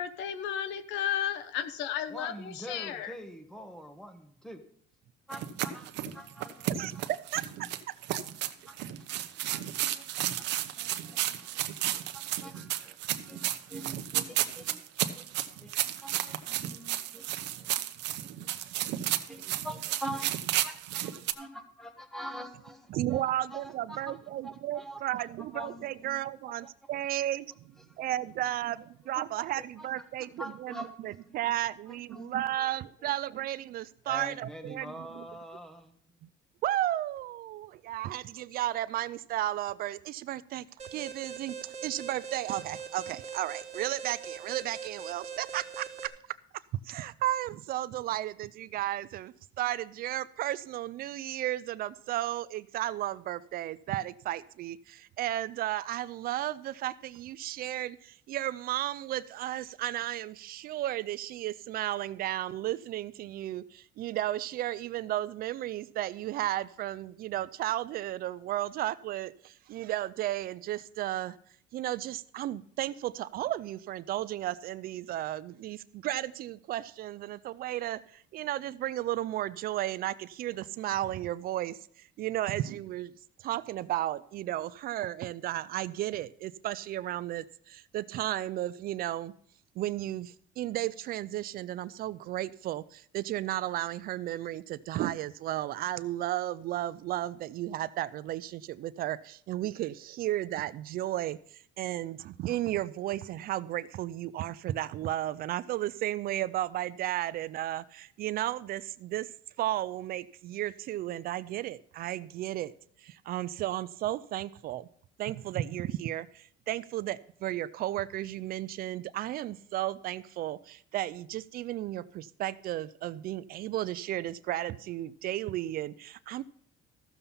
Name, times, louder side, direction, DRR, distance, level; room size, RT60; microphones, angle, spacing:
voice 1, 0.0-3.1, left 9 dB, 75° left, 13 dB, 1.0 m, -33 dB
voice 2, 2.1-4.6 5.3-7.1 9.5-23.2 23.5-24.2 24.7-25.0 25.5-26.6 26.9-27.1 27.8-28.0 29.4-29.5 29.8-29.9 30.2-31.4 32.1-32.3 32.6-32.7 33.0-33.1 34.0-36.0, right 1 dB, ahead, 7 dB, 1.4 m, -45 dB
sound 1, 5.3-21.3, right 13 dB, 70° right, 0.8 m, -33 dB
voice 3, 6.7-7.7 22.9-35.2 36.6-40.7 40.9-46.1 46.8-71.4 71.7-83.1 83.4-89.3 89.8-109.3 109.6-112.7 113.0-114.9 115.2-126.4, right 14 dB, 50° right, 16 dB, 0.4 m, -34 dB
Alarm, 40.8-46.1, right 7 dB, 30° right, 1.7 m, -42 dB
14.5 x 6.9 x 5.5 m, 0.63 s
cardioid pair, 135°, 19 cm